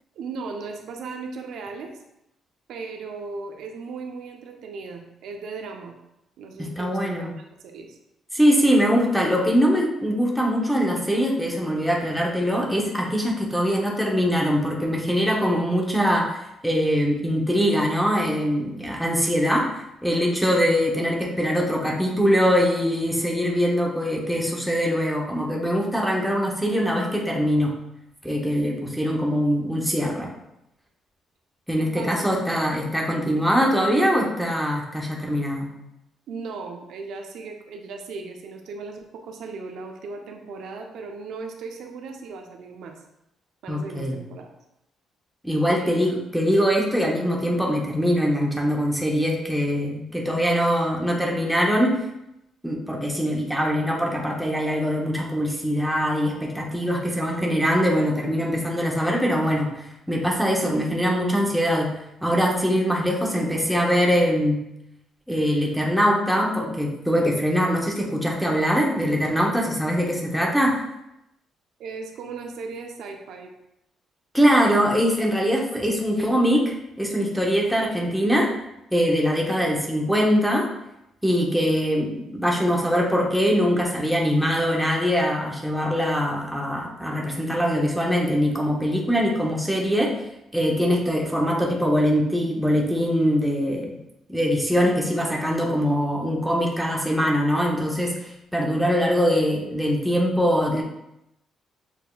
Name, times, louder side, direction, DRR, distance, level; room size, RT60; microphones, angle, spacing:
voice 1, 0.1-1.9 2.7-6.0 6.4-8.0 31.8-32.3 36.3-43.0 43.6-44.5 45.8-45.9 71.8-73.5 75.7-75.8 76.2-76.6, right 4 dB, 75° right, 3 dB, 0.6 m, -37 dB
voice 2, 6.6-7.3 8.3-27.7 28.2-30.3 31.7-35.7 43.7-44.2 45.4-52.0 52.6-61.9 62.2-64.6 65.3-70.8 74.3-76.6 77.0-78.5 78.9-80.7 81.2-90.1 90.5-93.9 94.3-100.8, equal, ahead, -1 dB, 0.7 m, -22 dB
6.7 x 3.4 x 2.3 m, 0.86 s
cardioid pair, 160°, 0 cm